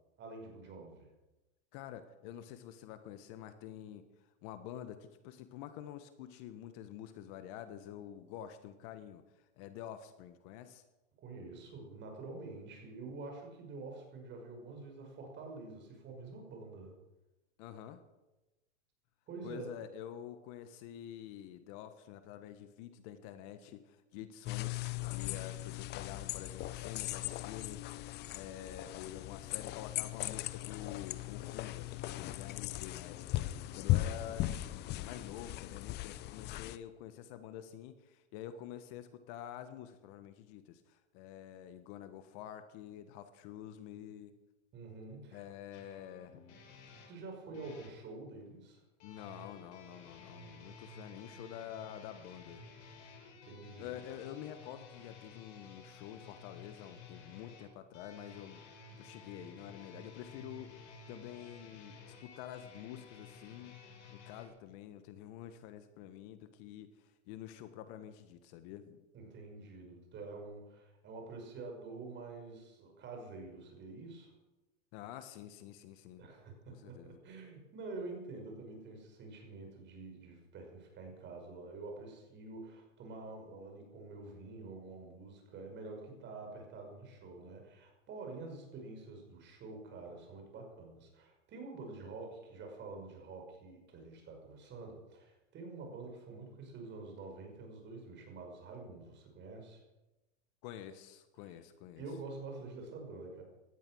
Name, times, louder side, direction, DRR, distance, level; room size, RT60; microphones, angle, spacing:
voice 1, 0.2-1.1 11.2-16.9 19.3-19.7 44.7-45.4 47.1-48.8 53.4-53.9 69.1-74.3 76.2-99.8 101.4-101.6 102.0-103.4, right 3 dB, 30° right, 2 dB, 5.8 m, -47 dB
voice 2, 1.7-4.0 4.4-10.8 17.6-18.0 19.4-28.0 28.3-34.5 35.0-44.3 45.3-46.4 49.0-52.6 53.8-58.6 59.0-60.7 61.1-63.7 64.1-69.0 74.9-76.2 76.7-77.2 100.6-102.0, left 11 dB, 45° left, 10 dB, 1.4 m, -48 dB
sound 1, 24.5-36.8, left 16 dB, 30° left, 0.7 m, -38 dB
sound 2, 45.7-48.0 49.0-64.4, left 3 dB, 65° left, 6.2 m, -54 dB
18.0 x 13.0 x 6.3 m, 1.0 s
supercardioid pair, 135°, 36 cm